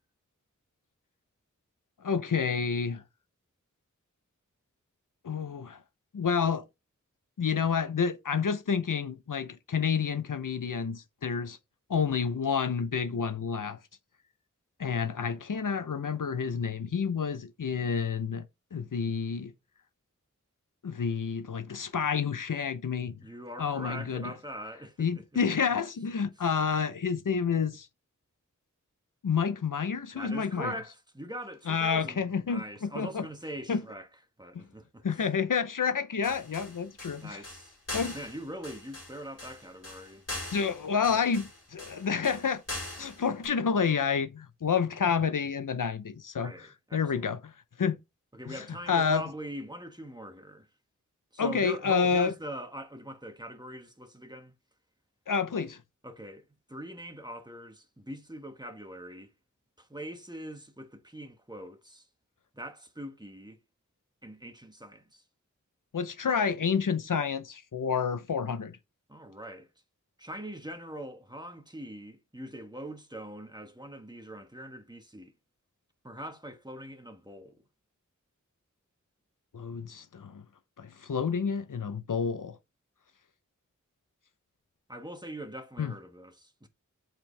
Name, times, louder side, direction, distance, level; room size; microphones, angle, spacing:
voice 1, 2.0-3.0 5.2-5.8 6.1-6.7 7.4-11.6 11.9-13.8 14.8-18.4 18.7-19.5 20.8-23.2 23.6-24.3 25.0-27.9 29.2-30.7 31.7-33.3 33.7-33.8 34.5-34.6 35.0-37.4 37.9-38.2 40.5-42.6 43.0-47.5 47.8-48.0 48.5-49.2 51.4-52.3 55.3-55.8 65.9-68.7 79.5-80.4 80.8-82.6 85.8-85.9, left 6 dB, 85° left, 0.6 m, -29 dB
voice 2, 23.2-25.2 25.5-25.6 30.1-34.1 34.4-35.3 37.2-37.7 38.1-40.2 40.9-41.3 46.4-47.3 48.3-50.7 51.3-54.5 56.0-59.3 59.8-62.1 62.5-63.6 64.2-65.2 69.1-69.7 70.2-75.3 76.0-77.6 84.9-86.7, right 1 dB, 15° right, 1.4 m, -42 dB
sound 1, 36.2-43.5, left 1 dB, 55° left, 3.8 m, -41 dB
7.6 x 4.5 x 3.3 m
wide cardioid pair, 40°, 31 cm